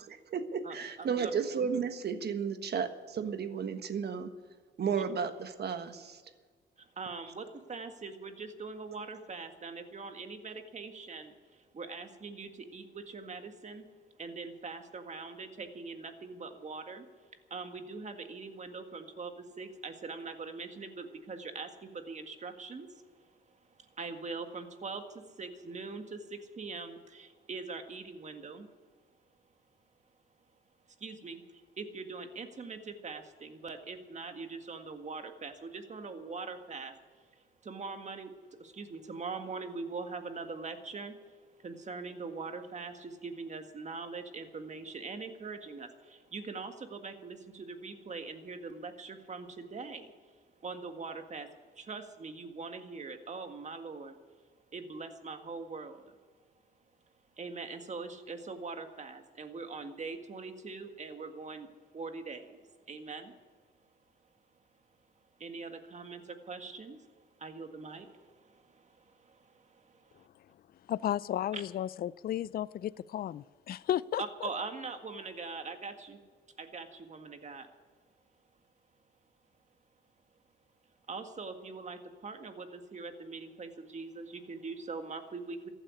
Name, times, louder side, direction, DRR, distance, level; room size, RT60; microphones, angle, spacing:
voice 1, 0.1-4.3 4.8-6.2, right 6 dB, 55° right, 9 dB, 1.4 m, -33 dB
voice 2, 0.6-1.3 4.9-5.0 6.8-13.9 14.2-28.7 31.0-31.4 31.8-36.9 37.3-38.3 38.6-50.1 50.6-51.5 51.7-54.2 54.7-56.2 57.4-63.3 65.4-67.1 67.4-70.3 71.5-71.6 74.2-76.2 76.6-77.7 81.1-85.7, right 4 dB, 35° right, 7 dB, 1.8 m, -42 dB
voice 3, 70.9-74.5, left 11 dB, 50° left, 19 dB, 0.4 m, -34 dB
15.0 x 9.0 x 9.6 m, 1.5 s
cardioid pair, 90°, 20 cm